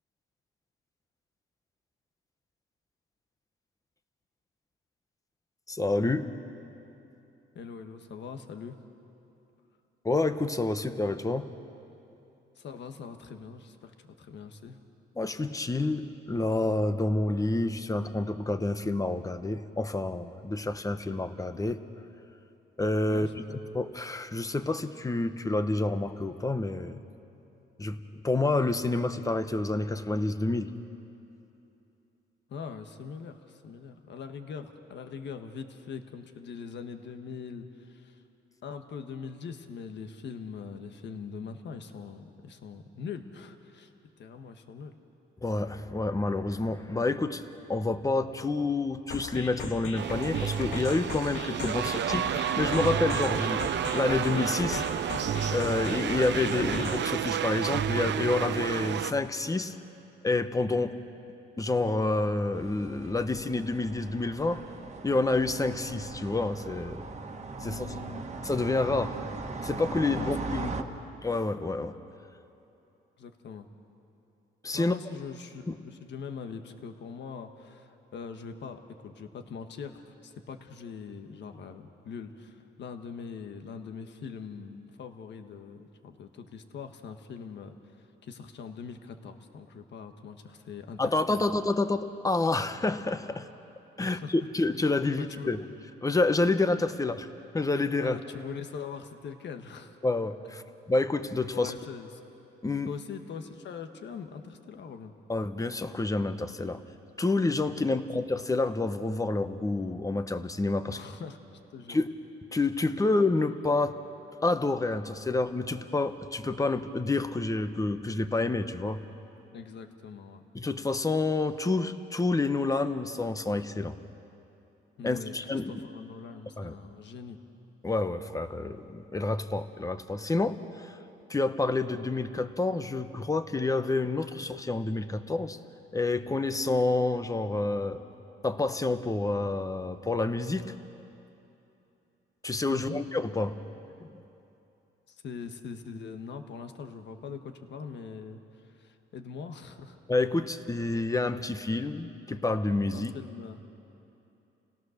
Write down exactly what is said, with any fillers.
Salut. Hello, hello, ça va, salut. Ouais, écoute, ça va super et toi? Ça va, ça va très bien, j'espère que tu vas très bien aussi. Moi, je suis chill, là, dans mon lit. Je suis en train de regarder un film à regarder. Enfin, de chercher un film à regarder. Euh, Ouais, je sais super. pas, je sais pas si tu, tu l'as déjà remarqué ou pas, mais je, pour moi, le cinéma s'est arrêté aux années quatre-vingt-dix deux mille. Ah, ouais, similaire, similaire. À la rigueur, à la rigueur, vite fait, comme tu dis, les années deux mille, un peu deux mille dix, mais les films, euh, les films de maintenant, ils sont, ils sont nuls. Littéralement, ils sont nuls. Ouais, ouais, malheureusement. Bah écoute, on va pas tout, tous les mettre dans le même panier parce qu'il y a eu quand même quelques bonnes sorties. Mais je me rappelle, genre, l'année deux mille six, euh, il y avait des, des box-office par exemple, il y, a- il y en avait cinq six et pendant, genre, euh, la décennie deux mille dix deux mille vingt, il y en a eu cinq six tu vois. C'est, c'est ça, ça devient rare. C'est pas que les bons. Exactement, Ouais, ouais, ouais, ouais. exactement. Ouais, Sinon, moi aussi, je, je, je suis du même avis, parce que pour moi, euh, je vais pas, écoute, je vais pas te mentir, c'est pas que j'ai, genre, euh, lu l'un de mes, l'un de mes films favoris de, genre, de toute l'histoire, c'est un film euh, qui est sorti en deux mille quatorze, donc je vais pas te mentir, c'est attends, attends, Interstellar. attends, attends, attends, attends. Ah! Tu, tu- tu l'as dit Pourquoi vite tu veux, fait. J'a- J'allais dire Interstellar. J'allais dire ah, tu Interstellar. voulais savoir c'était lequel? Ouais, ouais. Bah écoute, de toute Ouais, façon. tu- toi hmm, aussi, toi aussi, tu, as- tu aimes Interstellar ou non? ah, bien sûr que j'aime Interstellar. Tous les gens qui n'aiment pas Interstellar doivent revoir leur goût en matière de cinéma parce que Je te jure. tu, tu, tu peux ne pas adorer Interstellar, mais tu peux pas, tu peux pas ne- dire que je, que, que je l'ai pas aimé, tu vois. Exactement, De toute façon, tous, tous les Nolan sont, sont excellents. ouais. Oui, Inception, Christopher Nolan, c'est ouais, un génie. ouais, ouais, frère, euh, il rate pas, il rate pas. Sinon, tu as parlé de deux mille quatorze, je crois qu'il y avait une autre sortie en deux mille quatorze. Et connaissant genre euh, ta passion pour, euh, pour la musique, tu sais où je veux en Mhm. venir ou pas? C'est, c'est, c'est- Non, pour l'instant, je vois pas de quoi tu parles, mais aide-moi. Bah, écoute, il y a un petit film qui parle de Un musique. film.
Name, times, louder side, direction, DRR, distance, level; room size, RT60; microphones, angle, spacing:
voice 1, 5.7-6.3 10.0-11.5 15.2-21.8 22.8-23.3 23.7-27.0 27.8-30.7 45.4-47.4 47.7-53.6 53.9-54.8 55.5-59.7 60.2-61.0 61.6-64.6 65.0-67.1 67.6-67.9 68.4-69.2 69.6-70.8 71.2-72.0 74.6-74.9 75.7-75.8 91.0-93.5 94.0-95.6 96.0-97.3 97.5-98.2 100.0-100.6 100.9-101.7 102.6-102.9 105.3-106.8 107.2-111.0 111.9-112.1 112.5-114.0 114.4-119.0 120.5-123.9 125.0-125.8 126.6-126.8 127.8-131.0 131.3-135.6 135.9-138.0 138.4-140.7 142.4-143.6 144.0-144.1 150.1-153.1, left 2 dB, 15° left, 10 dB, 1.0 m, -28 dB
voice 2, 7.5-8.8 12.5-14.8 23.1-23.6 32.5-38.2 38.6-43.9 44.2-44.9 67.6-68.3 70.2-70.6 70.8-71.1 73.2-73.7 74.7-91.5 94.0-94.3 95.2-95.5 98.0-100.0 101.5-102.1 102.9-105.1 107.8-108.0 110.9-111.4 111.7-112.0 113.0-113.1 119.5-120.4 125.0-127.4 142.7-143.0 145.1-150.0 152.9-153.6, left 6 dB, 65° left, 6 dB, 1.5 m, -42 dB
sound 1, 49.1-57.1, left 4 dB, 80° left, 2.0 m, -38 dB
sound 2, 50.0-59.1, right 9 dB, 65° right, 0.8 m, -30 dB
sound 3, 62.5-70.8, right 4 dB, 35° right, 1.7 m, -39 dB
29.5 x 17.5 x 6.6 m, 2.9 s
cardioid pair, 90°, 20 cm